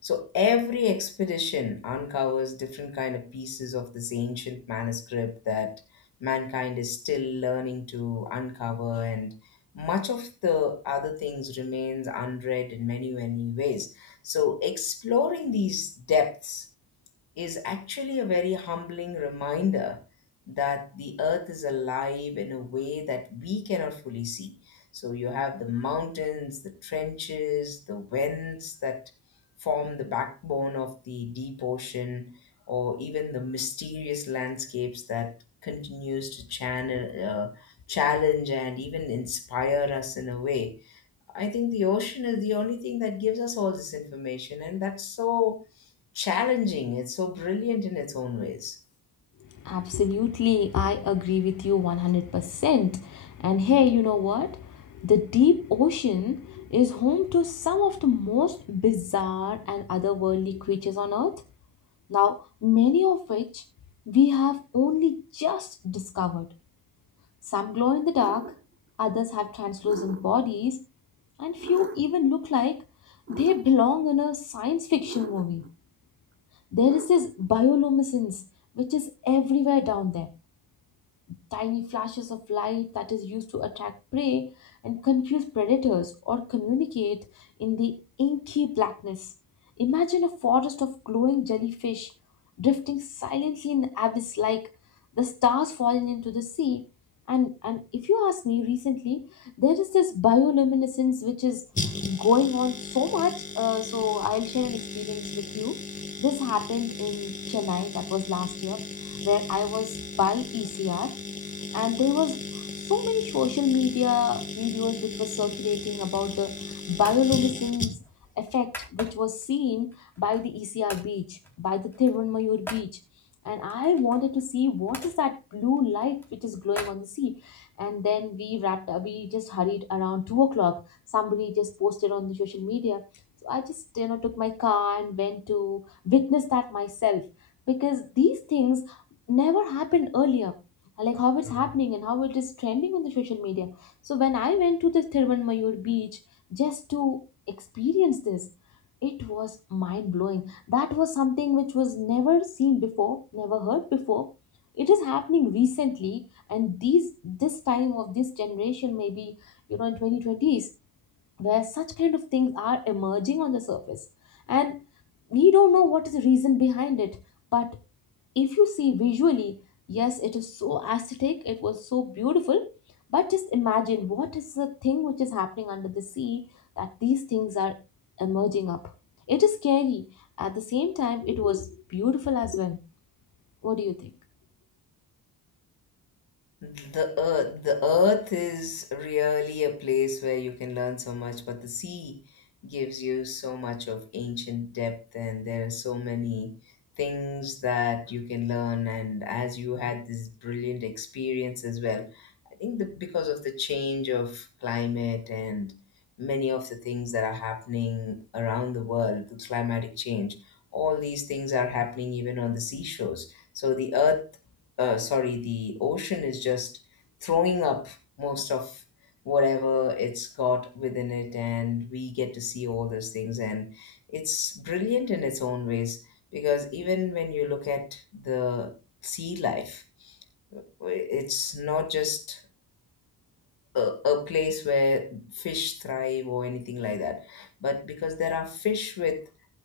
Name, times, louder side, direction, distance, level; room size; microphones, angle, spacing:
voice 1, 0.0-5.8 6.2-9.4 9.7-16.7 17.4-20.0 20.5-29.0 29.6-32.3 32.7-35.3 35.6-41.0 41.3-45.6 46.1-48.8 186.6-192.2 192.6-196.5 197.0-202.3 202.6-205.8 206.2-210.4 210.7-214.2 214.8-216.8 217.2-218.8 219.2-226.0 226.3-228.7 229.0-230.2 230.5-232.4 233.7-239.2, left 7 dB, 80° left, 2.4 m, -29 dB
voice 2, 49.6-61.4 62.1-63.6 64.1-66.5 67.5-68.5 69.0-70.8 71.4-75.6 76.7-78.4 78.8-80.3 81.5-89.3 89.8-92.1 92.6-94.7 95.2-96.8 97.3-111.1 111.7-112.4 112.7-117.9 118.4-122.9 123.4-130.8 131.1-133.0 133.4-137.2 137.7-139.0 139.3-140.5 141.0-146.1 146.5-148.5 149.0-154.3 154.8-156.2 156.5-160.7 161.4-164.0 164.5-164.8 165.3-167.2 167.5-167.8 168.4-169.5 169.9-172.7 173.1-176.5 176.8-177.8 178.2-178.8 179.3-182.8 183.6-184.1, left 8 dB, 55° left, 1.1 m, -25 dB
sound 1, 68.2-68.6 69.8-70.5 71.6-72.2 73.3-73.9 75.0-75.7 76.8-77.5, right 5 dB, 35° right, 1.2 m, -39 dB
sound 2, 101.7-118.3 118.5-118.6, left 3 dB, 20° left, 1.7 m, -36 dB
Briefcase Latch close, 116.2-116.5 117.0-117.3 117.7-119.5 119.9-120.6 120.9-121.1 121.4-122.9 123.7-125.2 125.7-127.6, equal, 5° left, 3.8 m, -42 dB
19.5 x 8.2 x 2.4 m
cardioid pair, 110°, 37 cm